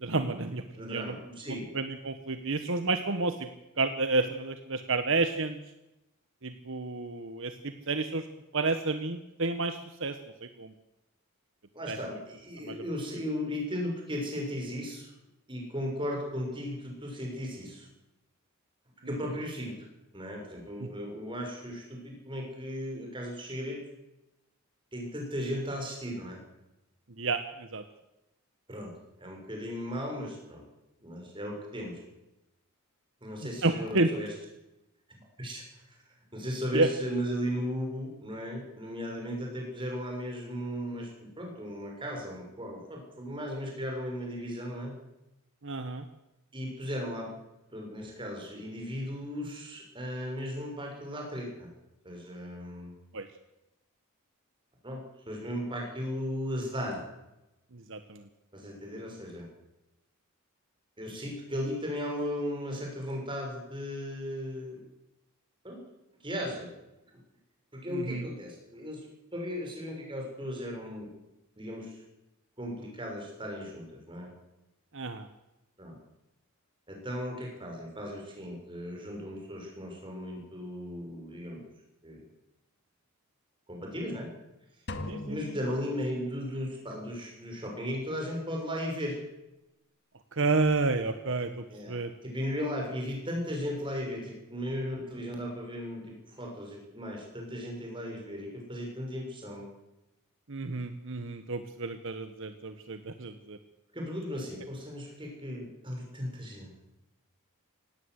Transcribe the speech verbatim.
Drama, na minha De opinião, drama. Sim. porque vem de conflito. E esses são os mais famosos, tipo Kar- a cena das, das Kardashians, tipo, esse tipo de séries são os que parece a mim que têm mais sucesso, não sei como. Eu Lá acho está. que é mais Eu, eu, apelativo. eu entendo porque é que sentes isso e concordo contigo de tu sentis isso. Porque eu Uhum. próprio sinto, não é? Por exemplo, eu, Uhum. eu acho estúpido como é que a Casa dos Segredos tem tanta gente a assistir, não é? Yeah, exato. Pronto. É um bocadinho mau, mas pronto. Mas é o que temos. Não sei se É o que já temos. soubeste. Não sei se Yeah. soubeste, mas ali no Hugo, não é? Nomeadamente até puseram lá mesmo umas, pronto, uma casa, um, qua- pronto, foi mais ou menos criaram ali uma divisão, não é? Aham. E puseram lá, pronto, neste caso, indivíduos ah, mesmo para aquilo dar treta. Ou seja, hum, Pois, pronto, pessoas mesmo para aquilo azedar. exatamente. Estás a entender? Ou seja, eu sinto que ali também há uma, uma certa vontade de. Pronto, que haja. Porque o que é que Uhum. acontece? Eles sabiam, sabiam que aquelas pessoas eram, digamos, complicadas de estarem juntas, não é? Aham. Pronto. Então o que é que fazem? Fazem o seguinte: juntam pessoas que não são muito, digamos, eh, compatíveis, não é? Sim, sim, Mas sim. puseram ali meio do, do, spa- dos- do shopping e toda a gente pode lá ir ver. Ok, ok, estou a Yeah. perceber. Tipo, em real life. E vi tanta gente lá ir ver. Tipo, na mesma televisão dá para ver tipo, fotos e tudo mais. Tanta gente ir lá ir ver. E aquilo fazia tanta impressão, meu. Uhum, uhum, estou a perceber o que estás a dizer, estou a perceber o que estás a dizer. Porque eu pergunto-me assim: poxa, mas porquê é que está ali tanta gente?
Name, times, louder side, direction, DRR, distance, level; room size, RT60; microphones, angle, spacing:
voice 1, 0.0-1.2 1.5-3.5 3.8-5.6 6.4-7.5 7.9-8.3 8.5-10.7 11.9-12.0 12.6-12.8 20.8-20.9 27.2-27.8 33.4-34.1 36.7-36.9 45.6-46.1 53.1-53.3 57.7-58.3 67.9-68.3 74.9-75.3 85.1-85.6 90.3-92.1 100.5-103.6, right 3 dB, 60° right, 9 dB, 1.3 m, -30 dB
voice 2, 0.7-1.7 11.7-15.1 15.5-17.9 19.1-19.7 20.1-23.8 24.9-26.4 28.7-28.9 29.2-30.6 31.0-32.0 33.2-34.3 35.1-35.8 36.3-45.0 46.5-47.3 47.7-51.7 52.0-52.9 54.8-55.0 55.3-57.0 58.5-59.5 61.0-64.8 65.6-65.8 66.2-66.7 67.7-71.1 71.6-72.0 72.6-74.3 75.8-75.9 76.9-81.6 82.0-82.2 83.7-84.3 85.3-89.2 91.7-92.0 92.2-99.7 103.9-106.7, equal, 20° right, 0 dB, 6.8 m, -36 dB
sound 1, 84.9-86.7, left 2 dB, 50° left, 1.9 m, -41 dB
18.5 x 17.5 x 8.2 m, 0.94 s
head